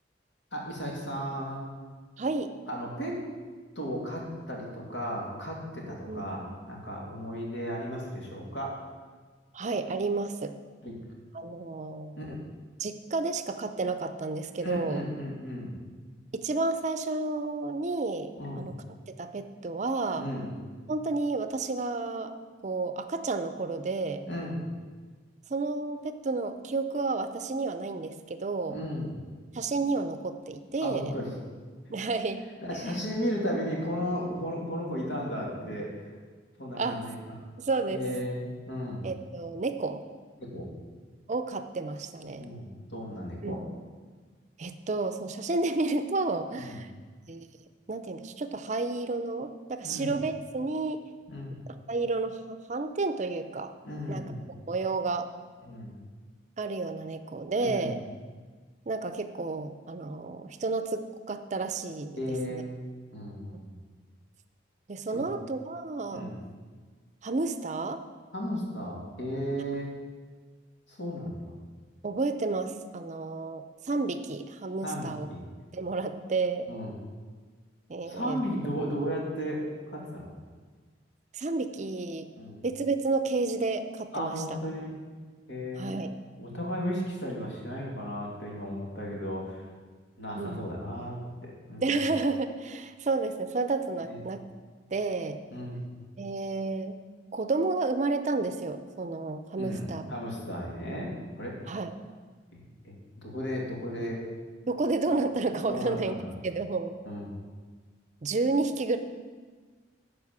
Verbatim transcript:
あ、美咲さん、はい。あの、ペットを飼ったりとか、飼ってたとうん、か、なんか思い出ありますでしょうか？はい、あります。はい。あのーうん。実家でしか飼ってなかったんですけうんど、うん一番最初に、あの、うんうん。飼ってたペットは、うん。本当に私が、こう、赤ちゃんの頃で、うん。そのペットの記憶は私にはないんですけど、うん。写真には残っていあ、本当て、に。はい。写真見るたびに、この、この、この子いたんだって、そんな感あ、じか。そうです。えー、うん。えっと、猫猫。を飼ってましたね。うん。どんな猫？うん。えっと、その写真で見ると、うん。えーなんて言うんでしょう、ちょっと灰色の、なんかうん。白ベースにうん。灰色のは斑点というか、うん。なんかこう模様がうん。あるような猫うん。で、なんか結構、あの、人懐っこかったらしいですね。えー、うん。で、その後は、うん。ハムスターハムスター。ええ、そうなんだ。覚えてます。あの、さんびきハムスターを飼っさんびき。てもらって、うん。えー3匹どう、どうやって飼ってたの？さんびきうん。別々のケージで飼ってあ、ました。本当に。ええ、はい。お互いを意識したりはしないのかなって今思ったけど、なさそうだうん。なって。うん。そうですね。それだとな、ね。なくて、うん。えー子供が生まれたんですよ。そのハうん。ムスター。ハムスターにね。あれ、はい。え、どこで、どこで、どこでどうなったのかわどうかんないんですなったの？けど、うん。じゅうにひきぐらい。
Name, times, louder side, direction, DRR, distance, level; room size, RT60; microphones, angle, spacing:
voice 1, 0.5-1.7 2.7-3.2 3.8-8.8 10.8-10.9 12.1-12.4 14.6-15.7 18.4-18.7 20.2-20.5 24.3-24.6 28.7-29.1 30.8-31.3 32.6-36.1 36.6-37.3 37.9-39.1 40.4-40.7 42.4-43.6 46.5-46.8 49.8-50.2 51.3-51.6 53.8-54.5 55.6-56.0 57.6-58.0 62.2-62.8 63.1-63.8 65.1-65.2 66.1-66.4 68.3-69.9 70.9-71.6 74.8-75.4 76.7-76.9 78.0-80.3 82.4-82.6 84.1-85.0 85.5-85.9 86.4-89.7 90.2-92.0 94.0-94.2 95.5-95.8 99.6-101.1 101.4-101.6 102.5-104.2 105.7-106.3 107.0-107.3, equal, 90° left, -2 dB, 2.5 m, -35 dB
voice 2, 2.2-2.5 6.1-6.3 9.5-10.5 11.3-12.2 12.8-15.0 16.3-18.7 19.2-20.3 20.9-24.3 25.5-28.8 29.5-31.1 31.9-32.4 36.8-37.1 37.6-38.0 39.0-40.0 41.3-42.5 43.4-43.6 44.6-46.9 47.3-47.5 47.9-51.0 51.7-53.7 54.1-54.2 54.7-55.3 56.6-58.0 58.9-62.2 62.5-62.6 64.9-66.3 67.2-68.0 72.0-75.3 75.7-76.7 77.9-78.4 81.3-82.3 82.6-84.3 85.8-86.1 90.3-90.7 91.8-94.4 94.9-95.4 96.2-97.0 97.3-100.0 101.7-101.9 104.7-106.2 106.4-106.9 108.2-109.0, right 3 dB, 40° right, 10 dB, 0.5 m, -31 dB
10.5 x 5.0 x 7.3 m, 1.5 s
head